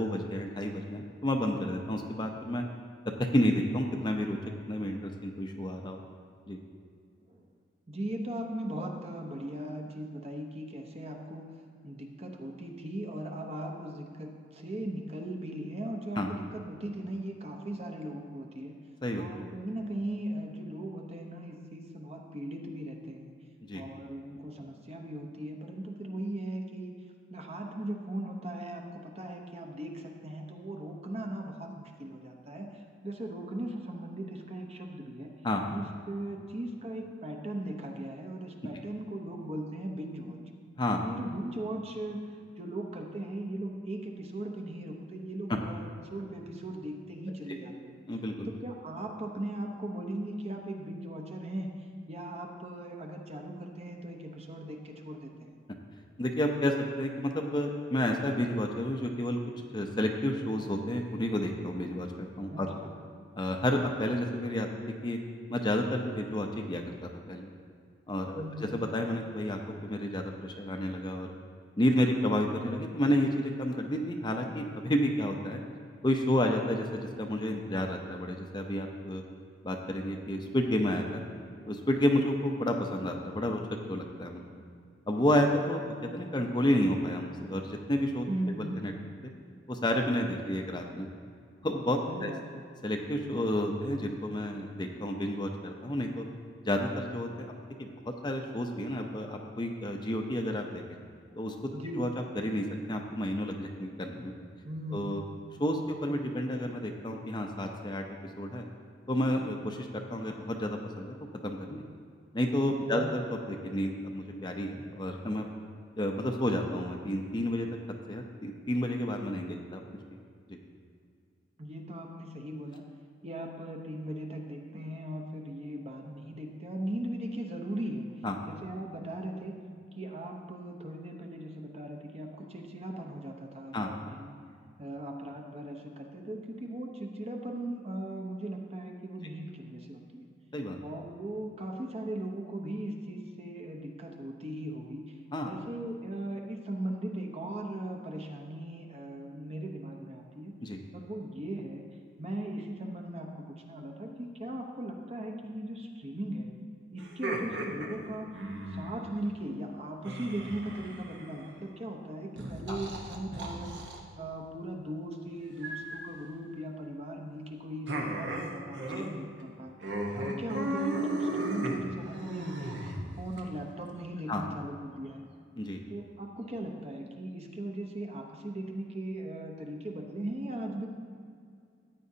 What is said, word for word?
दो बज गए, ढाई बज गए, तो मैं बंद कर देता हूँ। उसके बाद फिर मैं कतई ही नहीं देखता हूँ, कितना भी रोचक, कितना भी इंटरेस्टिंग कोई शो आ रहा हो। जी। जी, ये तो आपने बहुत अ, बढ़िया चीज़ बताई कि कैसे आपको दिक्कत होती थी और अब आप उस दिक्कत से निकल भी लिए हैं और जो हाँ, आपको दिक्कत होती थी ना, ये काफ़ी सारे लोगों को होती है सही बात। और कहीं न कहीं अ, जो लोग होते हैं ना, इस चीज़ से बहुत पीड़ित भी रहते हैं जी, और उनको समस्या भी होती है, परंतु फिर वही है कि न हाथ में जब फ़ोन होता है, आपको पता है कि आप देख सकते हैं, तो वो रोकना ना बहुत मुश्किल हो जाता है। जैसे रोकने से संबंधित इसका एक शब्द भी है हाँ, हाँ। इस चीज़ का एक पैटर्न देखा गया है और इस जी, पैटर्न को लोग बोलते हैं बिंज वॉच। हाँ, तो ये जो बिंज वॉच जो लोग करते हैं, ये लोग एक एपिसोड पे नहीं रुकते, ये लोग हाँ, अ, एपिसोड पे एपिसोड देखते ही जी, चले जाते हैं। अ, बिल्कुल। तो क्या आप अपने आप को बोलेंगे कि आप एक बिंज वॉचर हैं या आप अ, अगर चालू करते हैं तो एक एपिसोड देख के छोड़ देते हैं? देखिए, आप कह सकते हैं कि मतलब मैं ऐसा बिंज वॉचर हूँ जो केवल कुछ अ, सेलेक्टिव शोज़ होते हैं, उन्हीं को देखता हूँ, बिंज वॉच करता हूँ खासतौर अच्छा। पे। अ, हर अब पहले जैसे मेरी आदत थी कि मैं ज़्यादातर बिंज वॉच ही किया करता था पहले। और हुँ, हुँ। जैसे बताया मैंने कि भई आँखों पे मेरे ज़्यादा प्रेशर आने लगा और नींद मेरी प्रभावित होने लगी, तो मैंने ये चीज़ें कम कर दी थी। हालाँकि अभी भी क्या होता है, कोई शो आ जाता है जैसे जिसका मुझे इंतज़ार रहता है बड़े, जैसे अभी आप अ, बात करेंगे कि स्क्विड गेम आया था, तो स्क्विड गेम मुझे को बड़ा पसंद आता है, बड़ा रोचक शो लगता है मुझको। अब वो आया था तो कहते हैं ना कंट्रोल ही नहीं हो पाया मुझसे और जितने भी शो थे हुँ, केबल पे, हुँ। नेटफ्लिक्स पे, वो सारे मैंने देख लिए एक रात में। तो बहुत सही ऐसे बात है। सेलेक्टिव शो होते हैं जिनको मैं देखता हूँ, बिंज वॉच करता हूँ, नहीं तो ज़्यादातर जो होते हैं अब देखिए बहुत सारे शोज़ भी हैं ना, अब आप कोई अ, जीओटी अगर आप देखें, तो उसको तो जी। बिंज वॉच आप कर ही नहीं सकते हैं, आपको महीनों लग जाएँगे करने में। तो हुँ। शोज़ के ऊपर भी डिपेंड है, अगर मैं देखता हूँ कि हाँ, सात से आठ एपिसोड है, तो मैं अ, कोशिश करता हूँ अगर बहुत ज़्यादा पसंद है तो खत्म करने की। नहीं तो ज़्यादातर तो अब देखिए नींद अब मुझे प्यारी है और मैं अ, मतलब सो जाता हूँ मैं तीन तीन बजे तक हद से हद ती तीन बजे के बाद मैं नहीं देखता अब कुछ भी। जी। ये तो आपने सही बोला कि आप तीन बजे तक देखते हैं और फिर ये बाद में ही देखते हैं और नींद भी देखिए ज़रूरी है। हाँ, जैसे आप बता रहे थे कि आप थोड़ी देर पहले जैसे बता रहे थे कि आपको चिड़चिड़ापन हो जाता था हाँ, अगर हाँ। नहीं अ, आप रात भर ऐसे करते थे क्योंकि वो चिड़चिड़ापन अ, मुझे लगता है कि वो जी, नींद की वज़ह से होती है। सही बात। और वो काफ़ी सारे लोगों को भी इस चीज़ से अ, दिक्कत होती ही होगी। हाँ, जैसे अ, इस संबंधित एक और अ, परेशानी अ, मेरे दिमाग में आती है जी। और वो ये है, मैं इसी संबंध में आपको पूछने वाला था कि क्या आपको लगता है कि ये जो स्ट्रीमिंग है, इसकी वज़ह से लोगों का साथ मिलके या आपसी देखने का तरीका बदला है? मतलब क्या होता है कि पहले एक समय था जब अ, पूरा दोस्त ही दोस्तों का ग्रुप या परिवार मिलके कोई सिनेमा देखता था, मूवी देखता था। अब क्या हो गया है कि स्ट्रीमिंग की वज़ह से हर कोई अपने फ़ोन और लैपटॉप में ही हाँ, देखना चालू कर दिया है। जी। तो आपको क्या लगता है कि इसके वज़ह से आपसी देखने के अ, तरीके बदले हैं या आज भी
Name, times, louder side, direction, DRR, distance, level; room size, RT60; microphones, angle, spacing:
voice 1, 0.0-2.6 3.2-4.4 4.7-6.0 6.5-6.6 16.2-16.3 19.0-19.2 23.7-23.8 35.4-35.8 40.8-41.0 48.1-48.5 56.2-59.4 59.7-62.7 63.4-64.8 65.0-65.2 65.5-67.5 68.1-71.4 71.8-75.6 76.0-79.2 79.6-81.2 81.6-83.6 83.9-84.4 85.1-88.3 88.6-88.9 89.2-89.3 89.7-91.1 91.6-92.3 92.8-96.2 96.6-100.8 101.4-101.6 102.0-102.1 102.4-104.4 104.9-105.2 105.6-108.0 108.4-108.7 109.1-111.1 111.4-111.8 112.3-115.4 116.0-117.7 118.1-119.8 120.1-120.2 120.5-120.6 128.2-128.4 133.7-133.9 140.5-140.8 145.3-145.5 150.6-150.8 162.7-162.8 169.0-169.1 174.3-174.4 175.6-175.8, left 1 dB, 25° left, 3 dB, 0.6 m, -31 dB
voice 2, 7.9-11.5 11.8-18.8 19.2-23.3 23.7-27.0 27.3-35.3 35.7-40.4 40.9-48.0 48.4-51.7 52.1-55.6 62.5-62.9 68.4-68.7 88.3-88.8 92.1-92.6 101.7-102.1 104.6-105.2 112.9-113.1 121.6-122.9 123.2-128.1 128.5-129.6 129.9-134.4 134.8-140.3 140.8-145.2 145.4-150.5 150.9-151.9 152.2-156.5 156.9-158.3 158.7-175.3 175.9-180.9, right 1 dB, 35° right, 2 dB, 0.8 m, -38 dB
sound 1, 157.0-159.0 160.0-161.4 162.4-164.0 165.6-166.0 167.9-169.1 169.4-169.5 169.8-173.4, right 1 dB, 70° right, 1.1 m, -35 dB
14.0 x 9.0 x 2.8 m, 2.3 s
head